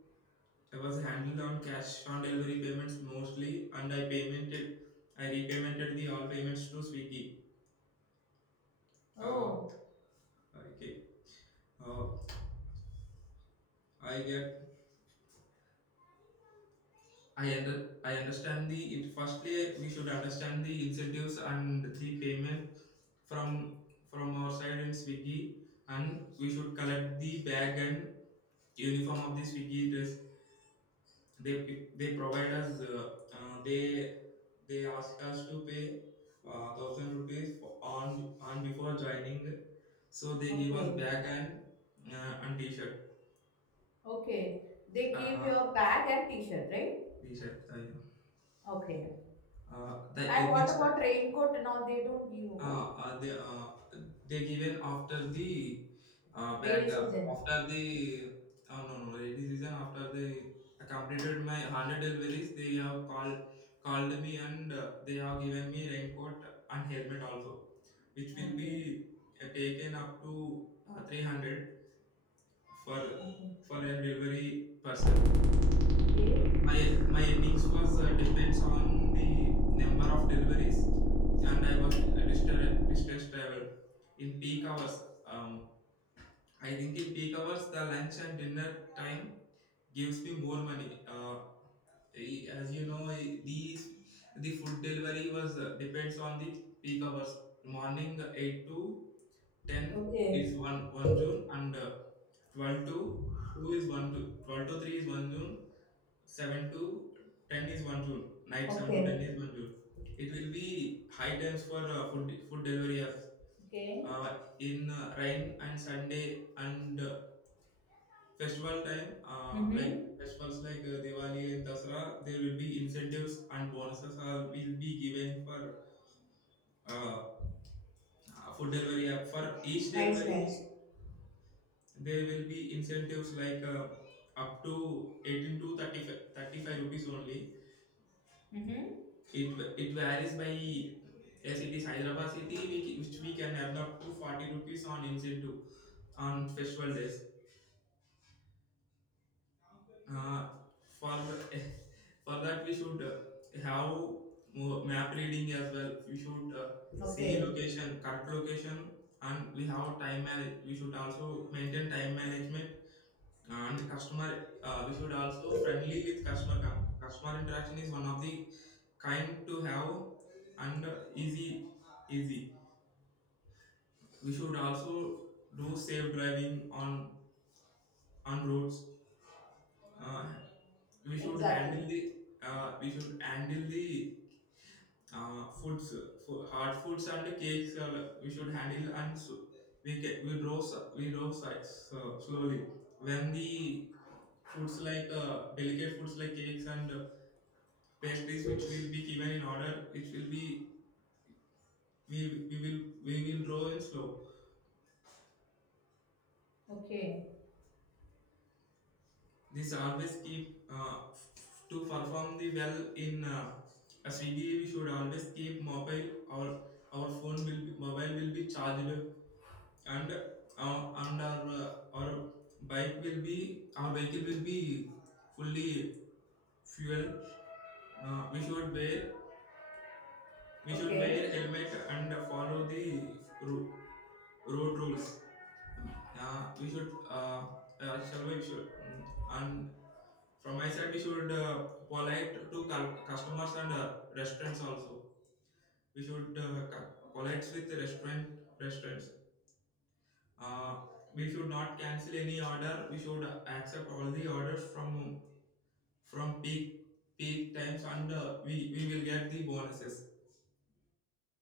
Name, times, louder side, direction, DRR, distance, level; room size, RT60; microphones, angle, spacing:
voice 1, 0.7-4.7 5.2-7.3 9.2-9.5 10.5-10.9 11.3-11.5 11.8-12.4 14.0-14.5 15.3-15.4 16.1-16.2 16.4-16.6 16.9-22.9 23.3-23.7 24.1-25.5 25.9-28.1 28.8-30.2 30.4-30.7 31.1-34.2 34.7-35.9 36.4-39.6 40.1-41.6 42.0-42.9 45.1-45.6 47.2-48.0 49.7-50.9 52.6-58.3 58.6-67.5 67.8-69.0 69.3-70.6 70.9-71.6 72.7-74.6 74.8-75.3 76.6-80.8 81.4-83.7 84.1-85.6 86.2-86.3 86.6-89.3 89.9-91.4 91.9-96.6 96.8-97.4 97.6-98.9 99.7-100.0 100.3-101.9 102.5-103.1 103.5-105.5 106.3-107.2 107.5-109.7 110.2-113.2 114.0-117.2 117.9-119.9 120.2-126.2 126.8-127.2 128.3-130.5 131.9-137.8 138.3-138.4 139.2-147.2 147.5-147.6 148.2-148.3 149.6-150.5 150.8-153.2 153.5-154.1 154.5-156.7 157.0-158.9 159.2-163.0 163.4-172.7 173.5-173.7 174.1-175.2 175.5-177.1 177.6-177.7 178.2-178.8 179.2-180.7 181.0-182.1 182.4-184.0 184.5-184.8 185.1-193.8 194.5-197.0 198.0-200.7 202.1-204.4 205.0-205.2 209.4-216.6 216.9-219.0 219.8-220.2 220.6-222.2 222.6-225.9 226.7-227.3 227.8-229.1 230.6-233.6 234.4-235.2 235.8-237.5 237.8-239.6 240.4-245.0 245.9-249.1 250.4-255.1 256.1-256.6 257.2-260.0, left 1 dB, 20° left, -5 dB, 0.3 m, -39 dB
voice 2, 9.2-9.6 11.9-12.0 40.5-41.0 44.0-44.5 44.9-46.9 48.6-49.1 50.3-52.8 56.6-57.4 68.3-68.8 73.2-73.5 75.9-76.5 99.9-100.4 101.0-101.2 103.2-103.6 108.7-109.1 113.7-114.1 119.5-120.0 129.9-130.6 138.5-138.9 156.9-157.5 165.4-165.6 166.3-166.9 181.2-181.8 194.4-194.8 198.4-198.6 206.7-207.2 219.4-219.6 227.4-228.5 229.5-231.3 231.9-232.5 233.3-233.4 233.7-234.5 234.9-236.4 236.9-237.0 238.0-238.1 238.7-239.3 239.8-240.1 242.0-242.2 242.8-242.9 243.2-243.8, left 1 dB, 55° left, 0 dB, 0.8 m, -36 dB
sound 1, 75.0-83.0, equal, 75° right, 0.7 m, -26 dB
2.3 x 2.2 x 3.2 m, 0.81 s
cardioid pair, 180°, 38 cm